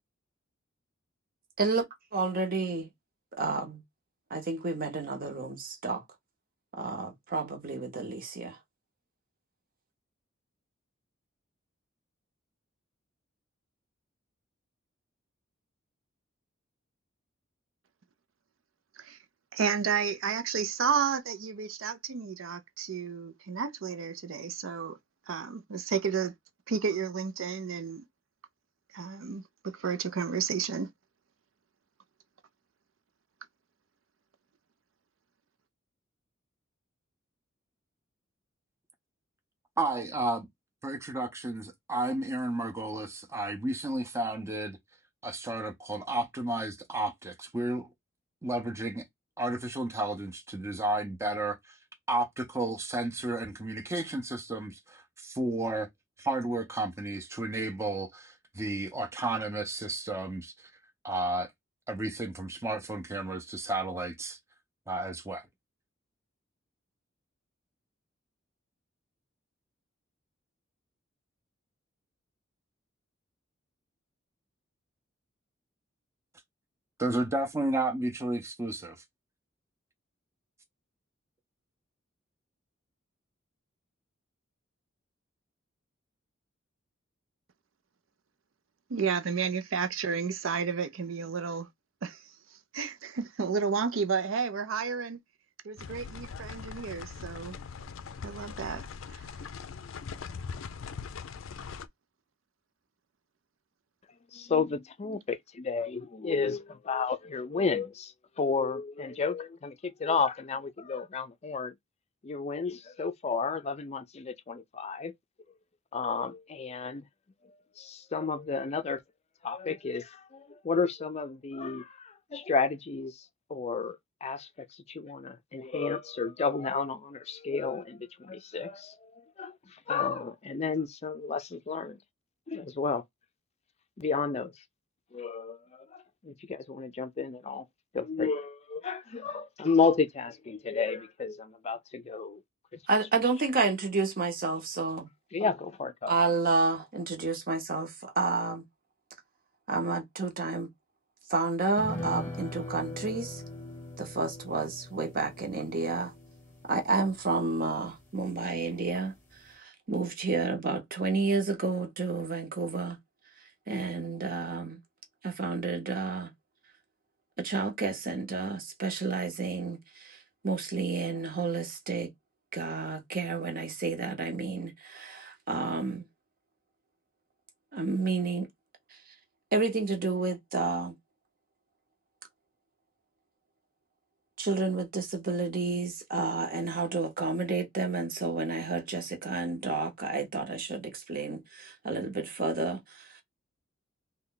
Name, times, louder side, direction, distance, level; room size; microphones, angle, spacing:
voice 1, 2.1-2.9 3.4-3.8 4.3-6.0 6.7-8.6 142.9-145.1 146.1-148.6 149.7-150.7 151.3-153.4 154.0-156.1 156.7-159.1 159.4-163.0 163.7-164.8 165.2-166.3 167.4-170.2 170.4-172.1 172.5-176.1 177.7-178.5 179.5-181.0 184.4-193.2, right 3 dB, 45° right, 0.9 m, -30 dB
voice 2, 19.5-25.0 25.3-26.3 26.7-28.0 28.9-30.9 88.9-91.7 92.0-92.2 92.7-95.2 95.6-97.6 98.2-98.8 99.1-99.2, right 6 dB, 85° right, 0.5 m, -31 dB
voice 3, 39.8-40.5 40.8-44.8 45.2-47.9 48.4-49.0 49.4-51.8 52.1-55.9 56.2-60.7 61.0-61.5 61.9-64.4 64.9-65.4 77.0-79.0, right 2 dB, 15° right, 0.6 m, -32 dB
sound 1, 95.8-101.9, left 5 dB, 90° left, 0.4 m, -41 dB
voice 4, 104.3-111.7 112.2-115.1 115.9-117.0 117.8-119.0 119.4-123.2 123.5-129.1 129.4-132.0 132.5-133.0 134.0-134.5 135.1-137.6 137.9-142.4 145.3-146.1, left 5 dB, 35° left, 0.4 m, -32 dB
sound 2, 151.8-158.6 158.9-159.0 159.3-159.5, left 2 dB, 10° left, 1.0 m, -42 dB
3.2 x 2.2 x 3.7 m
head